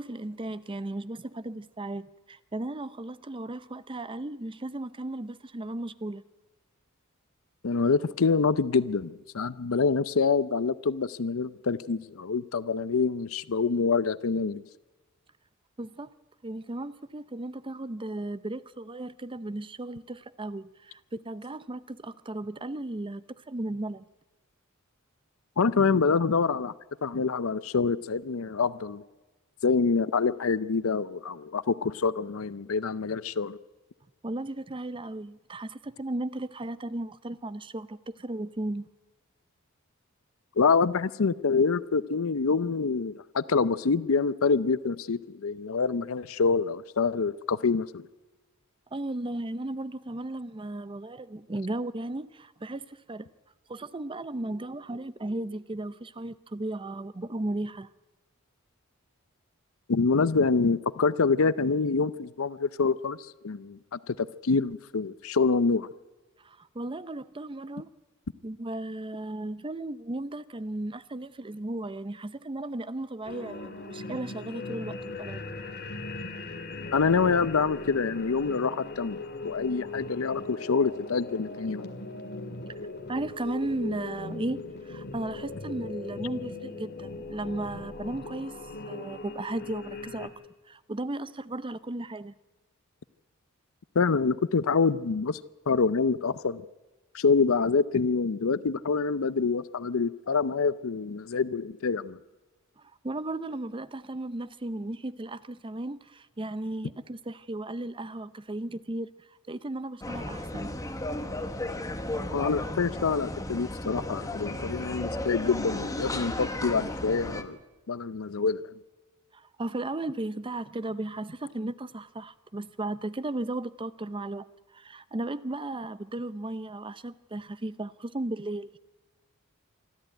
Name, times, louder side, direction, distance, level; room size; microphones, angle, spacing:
voice 1, 0.0-6.2 15.8-16.1 16.4-24.0 34.2-38.9 48.9-53.3 53.7-57.9 66.4-67.9 68.4-75.4 83.1-88.6 88.9-90.3 90.7-92.3 102.8-109.1 109.5-110.7 119.3-124.5 124.7-128.8, right 2 dB, 25° right, 0.6 m, -35 dB
voice 2, 7.6-14.6 25.6-26.7 27.0-29.0 29.6-33.6 40.6-48.1 59.9-63.2 63.4-65.9 76.9-79.2 79.4-81.9 94.0-95.4 95.7-96.6 97.1-102.2 112.3-117.6 117.9-118.6, left 4 dB, 70° left, 0.6 m, -26 dB
sound 1, 73.2-90.3, left 3 dB, 50° left, 2.0 m, -39 dB
sound 2, 110.0-117.4, left 1 dB, 15° left, 1.4 m, -34 dB
24.5 x 13.5 x 9.1 m
head